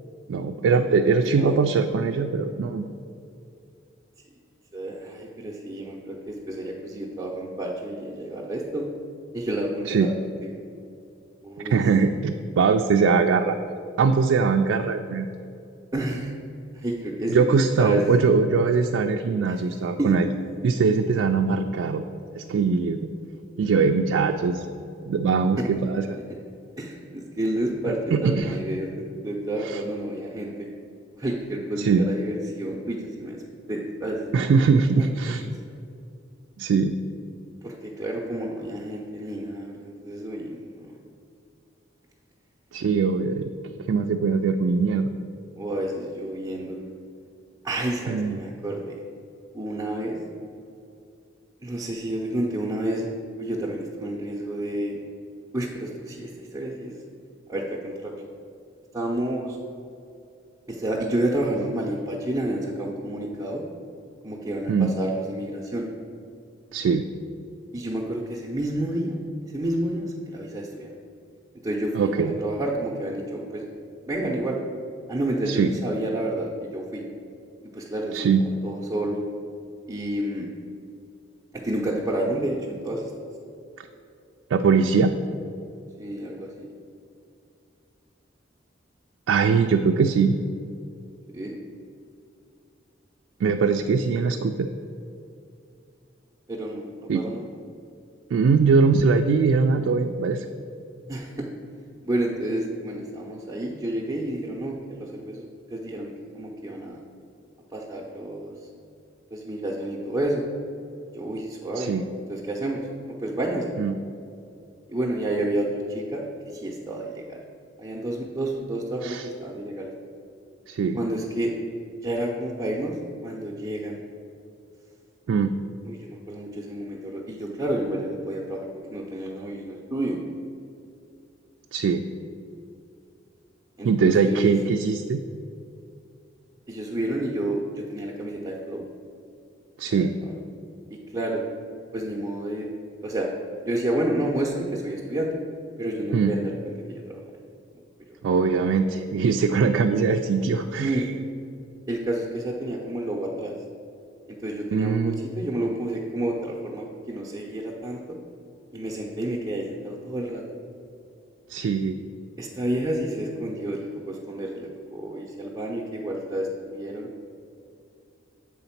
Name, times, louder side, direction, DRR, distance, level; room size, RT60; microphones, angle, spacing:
voice 1, 0.3-2.9 9.9-10.1 11.7-13.6 14.0-15.3 17.3-20.3 20.6-22.1 22.4-23.1 23.6-24.7 25.1-26.2 28.1-28.6 29.6-29.8 31.8-32.1 34.3-35.6 36.6-36.9 42.7-43.5 43.8-45.1 48.1-48.4 64.7-64.9 66.7-67.1 71.9-72.4 75.5-75.7 78.1-78.4 84.5-85.1 89.3-90.4 93.4-94.7 97.1-97.2 98.3-100.5 111.8-112.0 113.8-114.0 119.0-119.3 120.7-121.0 125.3-125.5 131.7-132.0 133.8-135.2 139.8-140.1 146.1-146.3 148.2-151.0 154.7-155.2 161.5-162.0, right 5 dB, 85° right, 5 dB, 0.3 m, -21 dB
voice 2, 1.0-1.6 4.7-8.9 9.3-10.1 10.4-10.5 11.4-11.8 15.9-16.3 16.8-18.0 20.0-20.1 20.7-21.1 26.8-28.9 29.2-30.7 31.2-33.4 33.7-34.5 34.9-35.4 37.6-40.9 45.6-46.8 47.6-49.0 49.5-50.2 51.6-53.1 53.4-55.0 55.5-56.9 57.5-58.1 58.9-59.6 60.7-63.6 64.2-65.9 67.7-69.2 69.5-70.9 71.6-73.6 74.0-74.6 75.1-77.0 77.7-78.2 78.6-79.2 79.9-80.5 81.6-83.1 86.0-86.7 91.3-91.6 96.5-97.4 101.1-101.5 102.0-105.4 105.7-107.0 107.7-108.5 109.3-110.4 111.1-111.9 112.3-113.7 114.9-116.2 116.5-117.4 117.8-119.9 120.9-121.5 122.0-123.0 123.2-124.0 125.8-130.2 133.8-134.5 136.7-138.8 139.9-140.0 141.1-141.4 141.9-142.7 143.0-143.3 143.7-145.4 145.8-147.2 150.8-151.0 151.9-153.5 154.4-158.2 158.7-160.4 162.4-167.1, right 1 dB, 20° right, -2 dB, 0.7 m, -30 dB
7.6 x 4.0 x 5.8 m, 2.5 s
head